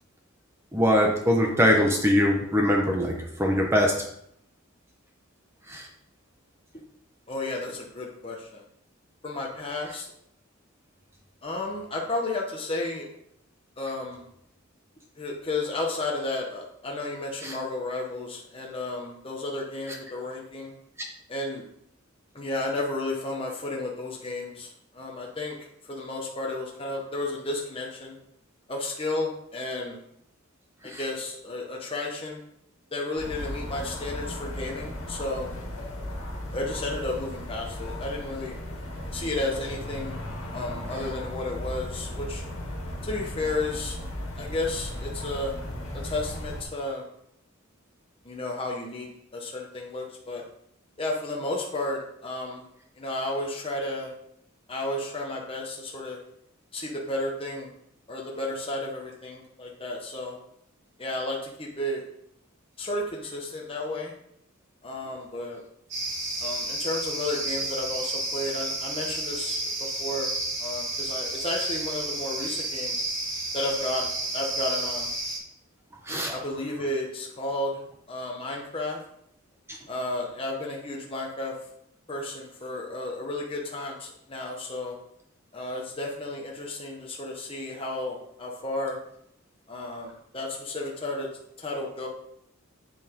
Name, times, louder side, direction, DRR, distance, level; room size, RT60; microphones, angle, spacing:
voice 1, 0.7-4.0 5.7-5.9 17.4-17.6 30.9-31.0 76.1-76.4 79.7-79.8, equal, 10° right, 1 dB, 1.0 m, -22 dB
voice 2, 7.3-8.6 9.2-10.1 11.4-13.1 13.8-14.2 15.2-20.7 21.3-21.6 22.3-25.6 25.8-28.2 28.7-30.0 30.8-32.4 32.9-35.5 36.5-38.5 39.1-40.2 40.5-42.4 43.0-44.0 44.4-45.5 45.9-47.1 48.2-50.4 51.0-52.6 53.0-54.1 54.7-56.2 56.7-57.7 58.1-60.3 61.0-62.0 62.8-64.1 64.8-65.6 66.4-70.3 70.6-73.0 73.5-75.1 76.3-77.8 78.1-79.0 79.9-81.5 82.1-84.9 85.5-89.0 89.7-91.3 91.6-92.1, left 2 dB, 25° left, -1 dB, 1.1 m, -32 dB
sound 1, 33.2-46.6, left 1 dB, 85° left, 1.8 m, -36 dB
sound 2, 65.9-75.4, right 2 dB, 60° right, 3.8 m, -31 dB
8.1 x 7.3 x 3.7 m, 0.74 s
head